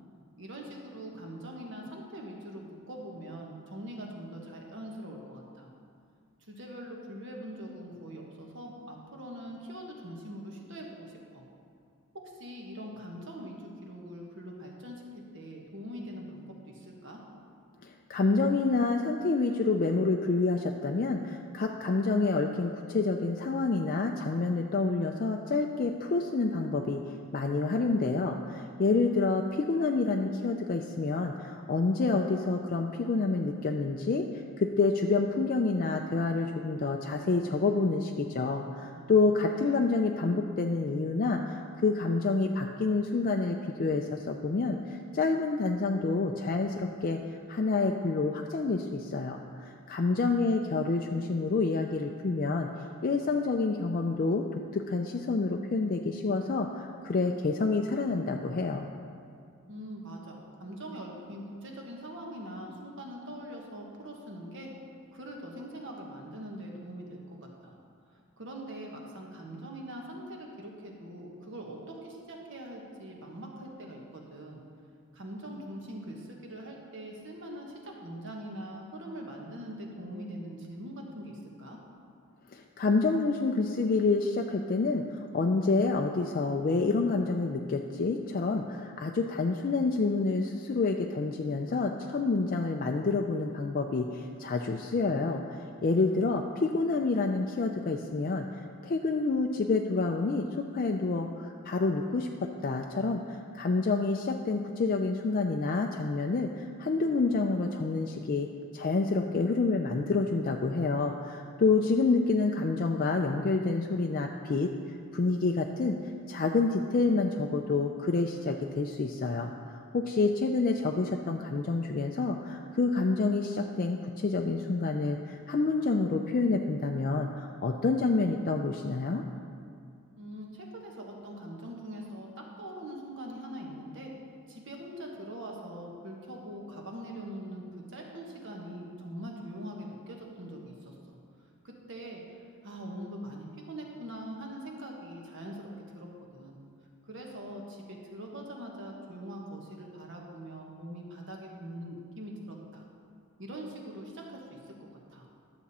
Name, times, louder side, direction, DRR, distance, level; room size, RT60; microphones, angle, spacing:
voice 1, 0.4-5.7 6.5-11.4 12.1-17.2 38.9-39.2 39.5-39.8 50.0-50.7 59.7-64.7 65.1-67.4 67.6-67.8 68.1-74.6 75.1-81.8 130.2-132.3 132.6-134.1 134.5-137.6 137.9-141.2 141.6-142.2 142.6-145.7 145.9-146.6 147.0-152.8 153.4-155.2, right 1 dB, 60° right, 0 dB, 1.4 m, -43 dB
voice 2, 17.8-52.7 53.0-58.9 82.5-98.4 98.8-102.3 102.6-108.5 108.7-114.7 115.1-115.9 116.3-129.2, left 3 dB, 40° left, 3 dB, 0.4 m, -28 dB
11.5 x 7.0 x 4.2 m, 2.3 s
head